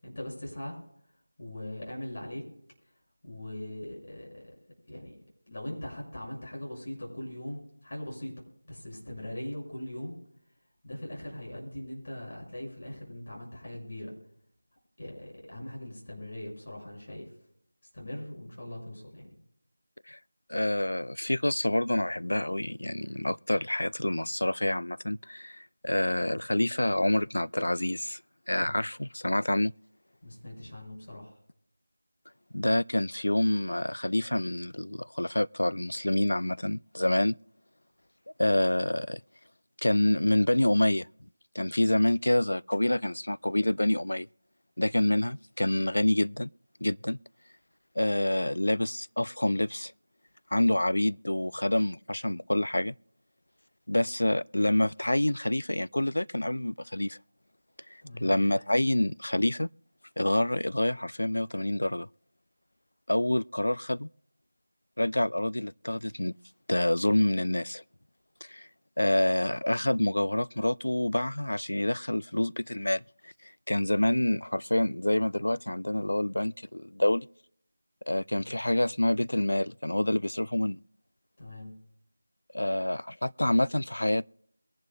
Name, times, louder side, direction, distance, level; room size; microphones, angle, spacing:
voice 1, 0.0-0.8 1.4-2.4 3.2-4.5 4.9-5.1 5.5-8.3 8.7-10.2 10.8-14.1 15.0-17.3 17.9-19.3 28.6-28.8 30.2-31.4 58.0-58.3 78.3-78.4 81.4-81.7, left 1 dB, 45° left, 6.4 m, -40 dB
voice 2, 20.5-28.2 28.5-29.7 32.5-37.4 38.4-39.2 39.8-41.1 41.6-44.3 44.8-46.5 46.8-47.2 48.0-49.9 50.5-52.9 53.9-57.2 57.9-59.7 60.2-62.1 63.1-64.1 65.0-66.3 66.7-67.8 68.4-68.7 69.0-77.3 78.1-80.8 82.5-84.3, left 1 dB, 75° left, 0.3 m, -27 dB
23.0 x 11.0 x 2.3 m
figure-of-eight pair, 170°, 0 cm